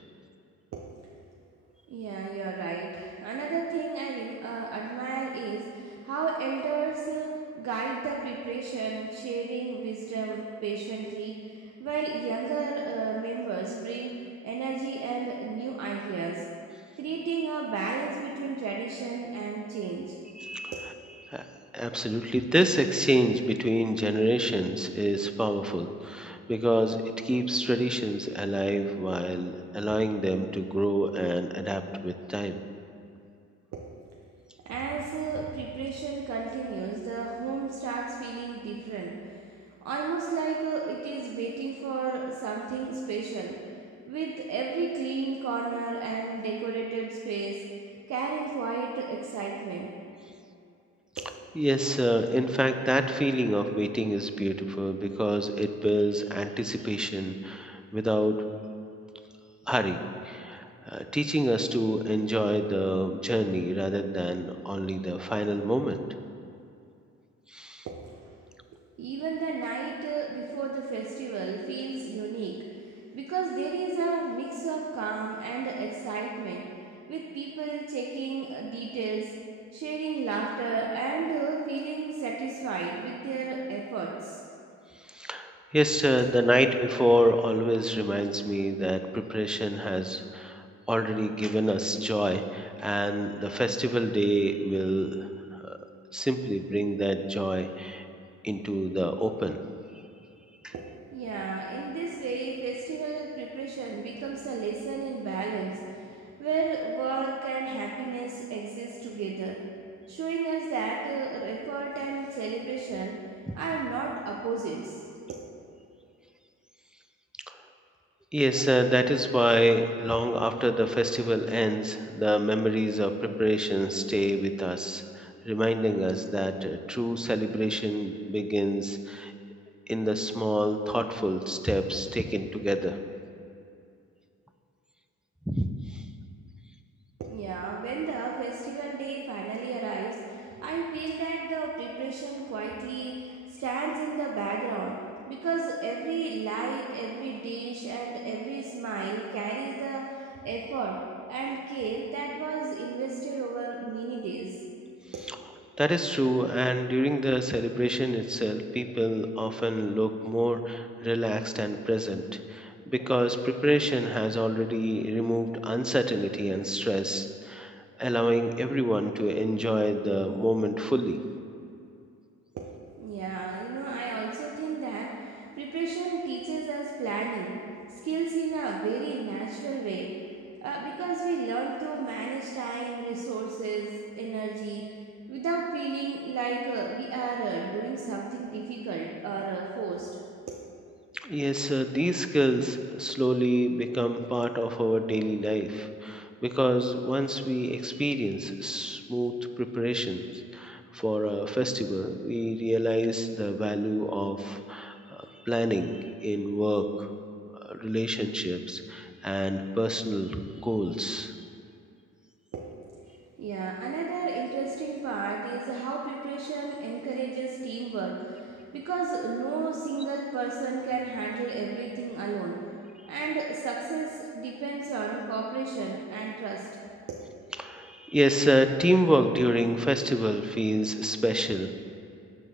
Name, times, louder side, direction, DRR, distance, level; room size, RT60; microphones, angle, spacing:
voice 1, 0.7-1.0 1.9-16.4 17.0-20.2 20.7-20.9 33.7-34.0 34.7-39.5 39.8-43.8 44.1-49.9 51.2-51.3 67.8-68.2 69.0-79.3 79.7-84.4 86.2-86.3 100.7-109.6 110.1-113.3 113.5-115.0 115.3-115.4 137.2-145.0 145.3-154.6 155.1-155.3 172.5-177.6 177.9-180.4 180.6-185.0 185.3-190.2 190.5-190.7 212.5-212.9 213.4-222.7 223.1-226.7 227.1-227.3, right 5 dB, 60° right, -1 dB, 0.7 m, -33 dB
voice 2, 20.4-20.9 21.2-21.5 21.7-32.6 51.5-58.3 59.7-66.0 67.5-67.9 85.1-95.8 96.1-98.1 98.4-99.6 100.6-100.7 113.5-113.6 118.3-129.3 129.9-133.0 135.5-136.0 155.3-155.4 155.8-171.2 191.2-207.1 207.6-211.3 227.6-231.7, equal, 5° right, 7 dB, 0.4 m, -27 dB
12.5 x 4.4 x 3.5 m, 2.5 s
cardioid pair, 90°, 30 cm